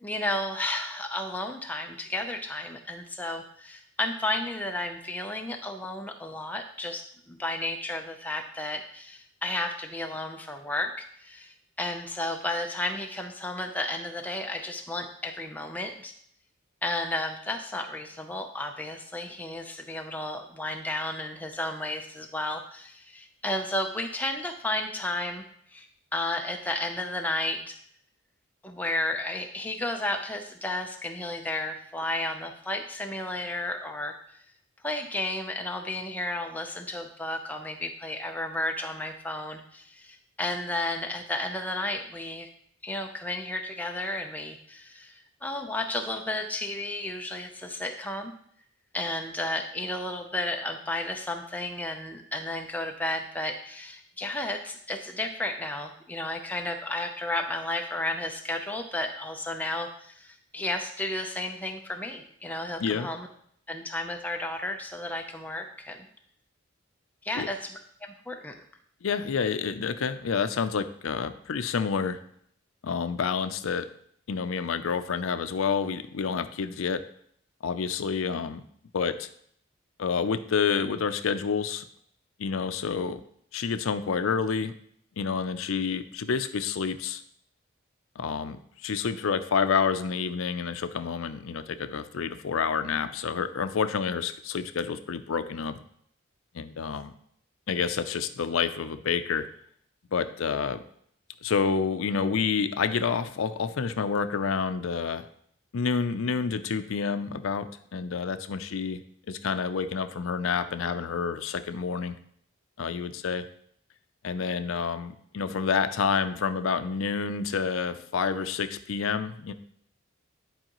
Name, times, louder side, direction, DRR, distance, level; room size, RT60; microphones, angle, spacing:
voice 1, 0.0-10.9 11.2-16.1 16.8-25.4 25.7-25.9 26.1-27.7 28.6-34.4 34.8-42.5 42.8-48.3 48.9-63.3 63.7-66.1 67.2-68.5, left 1 dB, 10° left, 3 dB, 0.6 m, -33 dB
voice 2, 69.0-72.2 72.8-73.9 74.3-77.0 77.6-78.6 78.9-79.3 80.0-81.8 82.4-83.2 83.5-84.7 85.2-87.2 88.2-95.8 96.5-97.1 97.7-99.5 100.1-100.8 101.4-105.3 105.7-109.0 109.3-112.2 112.8-113.4 114.2-119.5, left 6 dB, 80° left, 11 dB, 0.5 m, -28 dB
10.5 x 4.8 x 3.0 m, 0.66 s
head